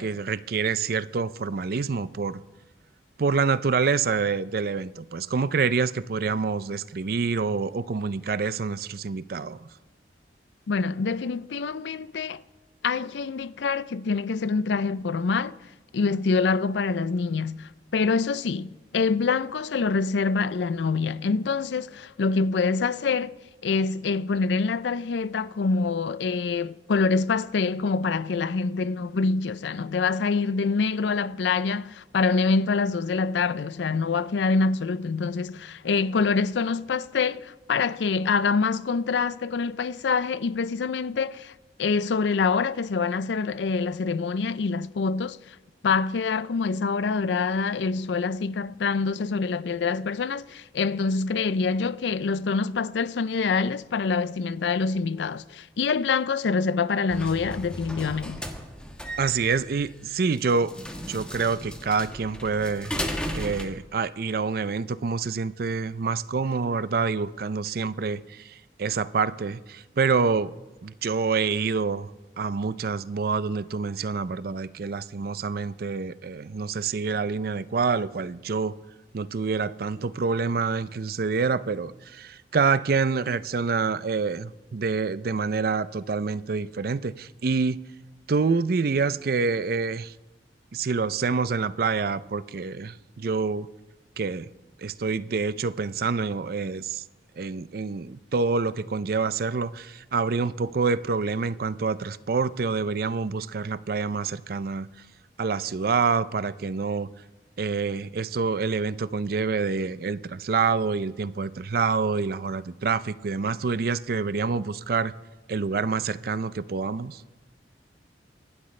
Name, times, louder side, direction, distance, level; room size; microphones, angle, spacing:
voice 1, 0.0-2.4 3.2-9.7 59.2-60.7 61.1-62.9 63.3-70.5 70.8-72.1 72.4-78.7 79.1-87.8 88.3-90.1 90.7-93.7 94.2-94.5 94.8-97.0 97.4-104.9 105.4-107.1 107.6-115.1 115.5-117.2, right 4 dB, 55° right, 0.5 m, -27 dB
voice 2, 10.7-12.4 12.8-15.5 15.9-23.3 23.6-41.5 41.8-45.6 45.8-58.4, left 4 dB, 80° left, 0.4 m, -25 dB
sound 1, 57.1-63.7, equal, 5° left, 1.3 m, -35 dB
25.5 x 11.5 x 3.2 m
head